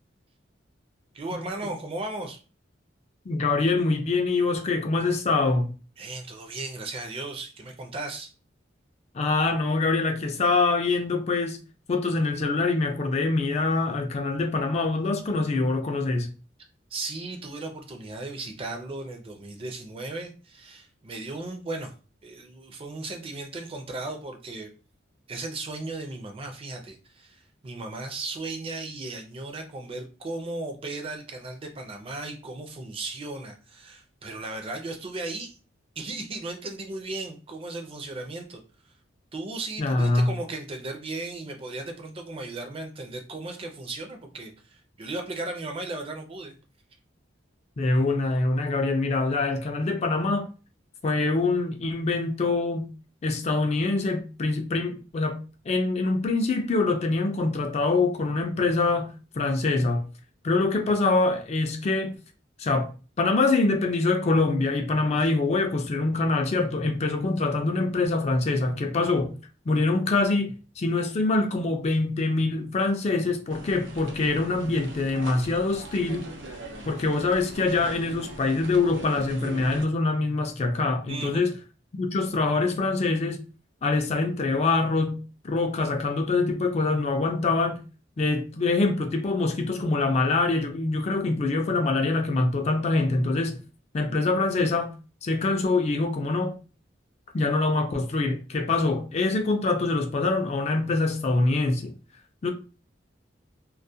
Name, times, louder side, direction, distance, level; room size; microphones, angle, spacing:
voice 1, 1.1-2.4 6.0-8.3 16.9-21.9 22.2-24.7 25.3-35.5 36.0-38.6 39.3-46.5 81.1-81.4, right 2 dB, 30° right, 0.4 m, -36 dB
voice 2, 3.3-5.7 9.1-11.6 11.9-16.3 39.8-40.3 47.8-50.5 51.0-52.9 53.2-55.4 55.7-60.1 60.4-62.2 62.6-62.9 63.2-69.4 69.7-76.2 76.9-81.5 81.9-83.4 83.8-85.2 85.4-87.8 88.2-93.6 93.9-94.9 95.2-96.6 97.3-101.9 102.4-102.5, left 3 dB, 35° left, 0.3 m, -24 dB
sound 1, 73.5-79.9, right 2 dB, 80° right, 0.6 m, -41 dB
2.3 x 2.1 x 2.6 m
head